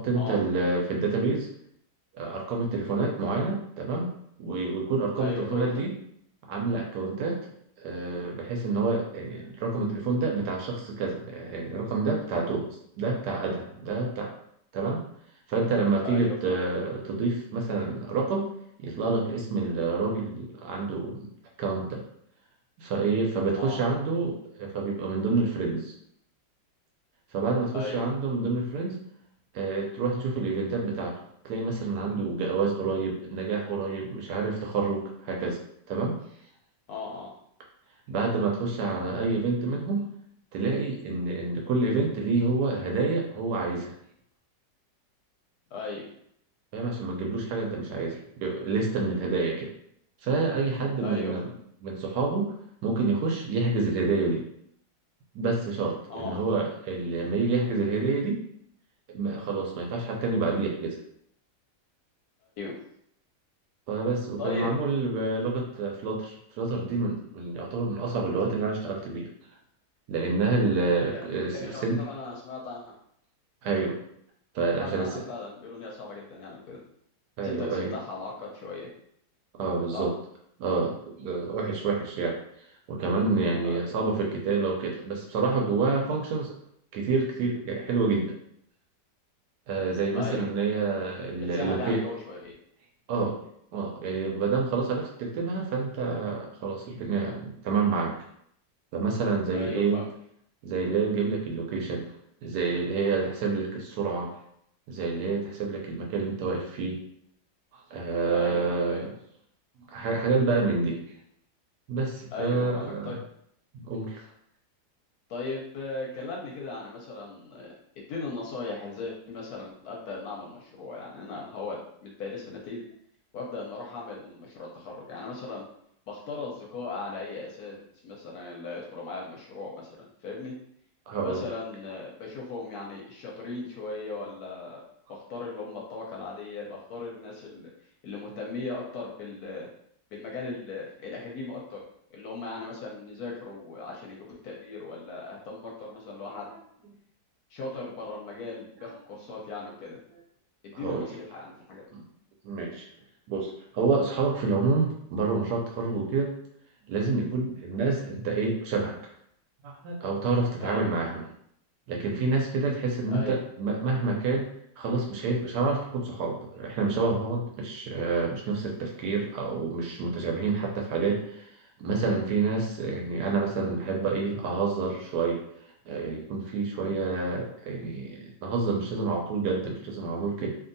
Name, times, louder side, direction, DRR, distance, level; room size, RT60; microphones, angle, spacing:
voice 1, 0.0-1.5 2.2-4.1 4.4-5.9 6.5-7.4 7.8-14.3 14.7-15.0 15.5-18.5 18.8-21.3 21.6-22.0 22.8-25.9 27.3-29.0 29.5-31.2 31.4-35.6 35.9-36.2 38.1-40.1 40.5-43.9 46.7-49.7 50.2-51.5 51.8-52.5 52.8-54.4 55.3-58.4 59.1-61.0 63.9-69.3 70.1-72.0 73.6-74.0 74.5-75.2 77.4-78.0 79.6-80.1 80.6-82.4 82.9-86.5 86.9-88.3 89.7-92.0 93.1-93.4 93.7-98.1 98.9-100.0 100.6-102.0 102.4-104.3 104.9-107.0 107.9-109.1 109.9-111.0 111.9-113.1 113.7-114.2 131.1-131.4 148.8-149.0 150.7-151.0 151.9-152.0 152.4-152.9 153.3-156.3 156.9-158.9 159.8-161.2 161.9-164.5 164.8-171.5 171.8-175.4 175.9-180.5, right 3 dB, 75° right, 0 dB, 1.1 m, -28 dB
voice 2, 5.2-5.8 16.0-16.6 23.5-23.8 27.7-28.1 36.9-37.3 45.7-46.1 51.0-51.3 56.1-56.3 62.6-62.7 64.4-64.7 71.1-71.2 71.5-72.9 74.7-76.8 77.4-78.9 79.9-80.1 83.6-83.9 90.1-90.5 91.5-92.6 99.5-100.1 108.3-109.1 112.3-113.2 115.3-117.7 118.0-122.8 123.3-125.6 126.1-130.5 131.2-134.8 135.1-137.7 138.0-139.7 140.1-141.8 142.1-144.2 144.4-146.5 147.5-150.0 150.6-151.8 160.6-160.9 163.1-163.4, left 3 dB, 70° left, -2 dB, 1.0 m, -37 dB
2.7 x 2.6 x 2.6 m, 0.70 s
omnidirectional pair, 1.9 m